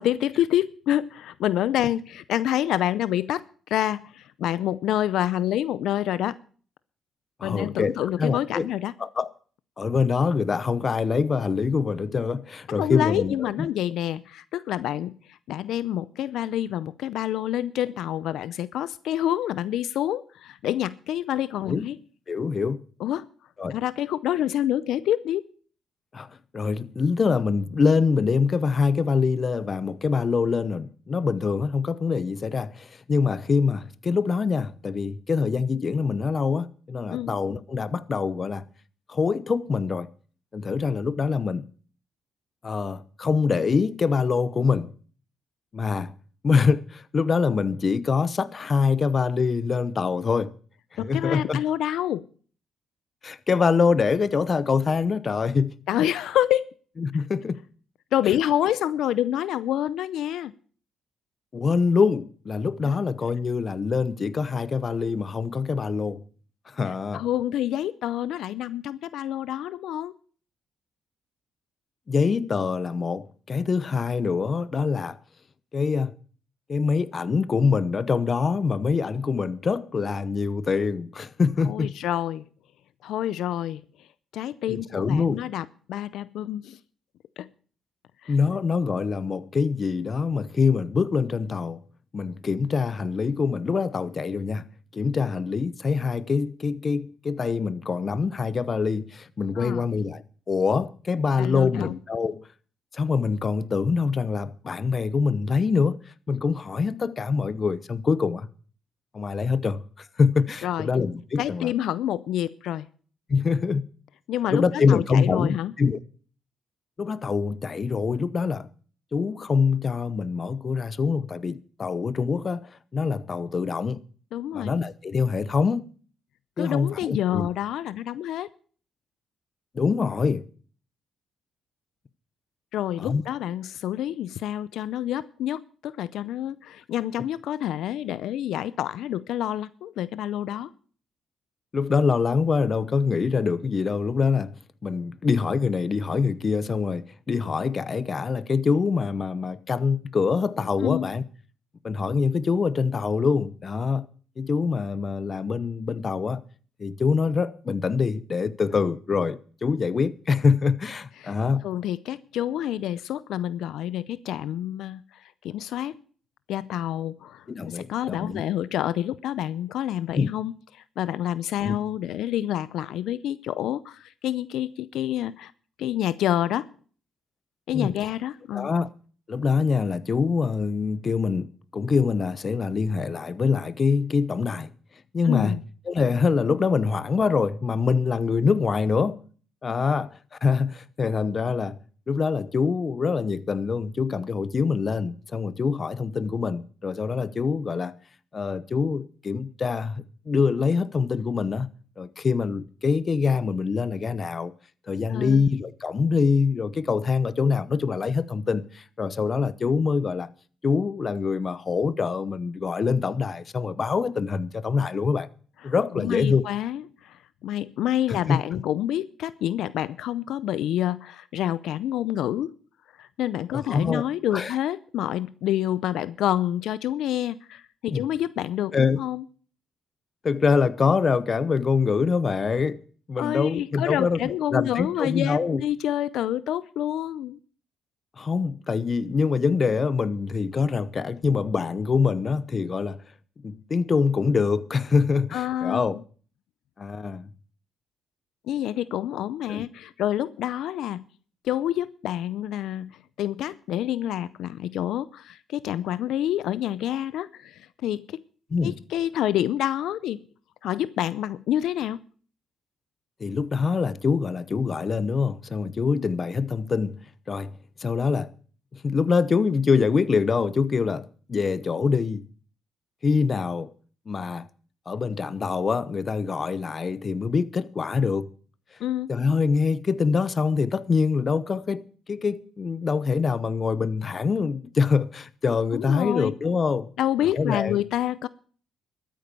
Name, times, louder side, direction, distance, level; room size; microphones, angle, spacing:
voice 1, 0.0-6.4 7.4-8.9 12.7-15.2 15.5-22.0 23.0-23.3 23.7-25.4 37.1-37.3 51.0-52.3 55.9-56.6 58.1-60.5 62.8-63.0 67.1-70.1 81.7-82.4 83.0-83.8 84.3-86.8 87.4-87.5 88.2-88.3 99.6-99.8 101.4-102.0 110.6-110.9 111.4-112.9 114.3-115.7 124.3-124.7 126.6-128.5 132.7-140.7 150.8-151.1 161.2-161.3 161.6-166.0 166.5-170.5 171.0-175.5 175.8-176.7 177.7-178.7 185.2-185.6 205.1-205.4 215.9-222.5 223.0-229.2 233.2-237.4 245.3-245.9 248.5-251.0 251.4-258.2 258.6-260.2 260.6-262.0 265.9-266.1 278.8-279.1 285.7-286.3 287.0-288.3, left 12 dB, 80° left, 0.5 m, -28 dB
voice 2, 7.4-8.7 9.0-9.3 9.8-13.7 21.7-21.8 22.3-22.8 23.6-23.8 26.1-26.3 26.5-38.6 39.1-40.1 40.5-41.6 42.6-44.9 45.7-46.1 46.4-50.5 50.9-51.6 53.2-55.8 57.0-57.6 61.5-66.2 66.7-67.3 72.1-75.2 75.7-76.1 76.7-81.9 84.7-85.4 88.3-91.8 92.1-94.7 94.9-102.5 102.9-106.0 106.3-108.5 109.1-111.7 113.3-113.9 114.5-116.0 117.0-118.7 119.1-124.0 124.5-125.9 126.6-127.5 129.7-130.5 133.0-133.2 141.7-144.5 144.8-151.2 151.8-154.1 154.4-156.4 156.8-161.6 167.5-168.4 170.1-170.3 171.6-171.8 177.7-177.9 178.5-178.9 179.3-184.7 185.1-185.6 185.9-189.2 189.6-191.8 192.1-198.0 198.3-201.7 202.0-204.5 204.9-210.3 210.6-215.3 215.6-216.5 218.1-218.4 223.5-224.0 224.3-224.5 227.9-228.1 228.7-229.0 230.2-232.8 233.1-235.6 238.2-243.0 243.4-246.0 246.8-247.3 249.5-249.6 258.5-258.8 263.2-267.0 267.3-268.3 268.7-272.3 273.0-273.7 274.1-274.5 274.9-278.3 279.1-286.9 287.4-287.8, left 5 dB, 40° left, 0.8 m, -25 dB
13.0 x 9.3 x 6.8 m
cardioid pair, 90°, 0 cm